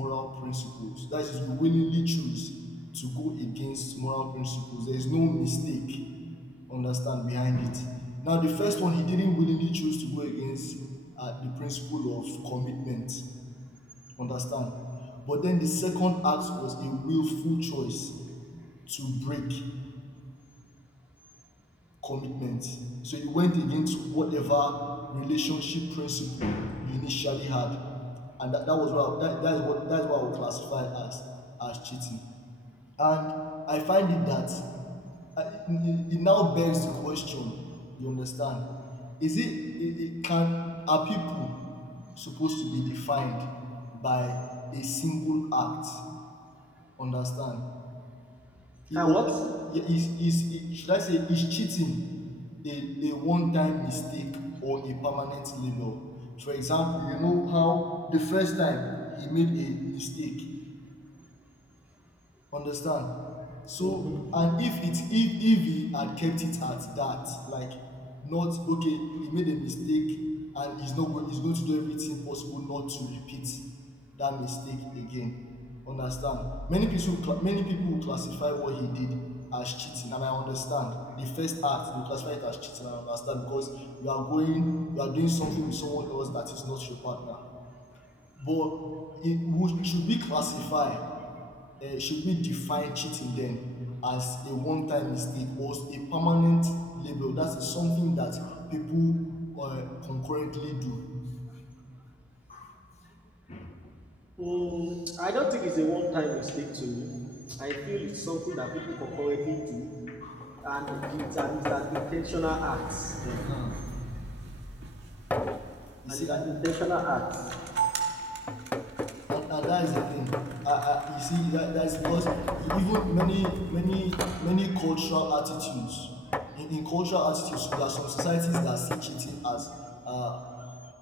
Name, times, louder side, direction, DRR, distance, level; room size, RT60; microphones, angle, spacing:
voice 1, 0.0-2.5 2.9-6.0 6.7-7.8 8.2-10.7 11.2-13.2 14.2-14.7 15.2-18.1 18.9-19.6 22.0-22.8 23.0-24.8 25.1-27.8 28.4-31.2 31.6-32.2 33.0-33.4 33.7-34.6 35.4-37.5 37.9-38.7 39.2-41.5 42.2-43.4 43.9-46.0 47.0-47.6 48.9-49.2 49.7-52.0 52.6-54.3 54.6-56.0 56.4-58.9 59.2-60.4 62.5-63.1 63.7-67.8 68.2-70.2 70.5-73.6 74.2-75.3 75.9-79.1 79.5-87.4 88.4-88.8 89.2-91.0 91.8-93.6 94.0-99.2 99.5-101.0 102.5-102.7 103.5-103.8 107.7-107.8 108.6-109.6 110.1-110.6 113.2-114.0 116.0-116.5 119.3-120.4 120.6-126.1 126.5-129.7 130.0-130.4, left 1 dB, 35° left, 4 dB, 1.7 m, -29 dB
voice 2, 48.9-49.3 63.8-64.2 104.4-107.2 107.6-110.1 110.6-113.1 116.1-117.4, equal, 10° right, -1 dB, 2.5 m, -31 dB
sound 1, 109.1-109.2 110.4-112.4 115.3-115.8 118.5-120.6 122.0-124.5 126.3-126.6 127.5-129.0, left 1 dB, 10° left, 0.5 m, -35 dB
sound 2, 110.6-124.3, right 3 dB, 60° right, 2.4 m, -38 dB
27.0 x 20.5 x 5.6 m, 2.5 s
head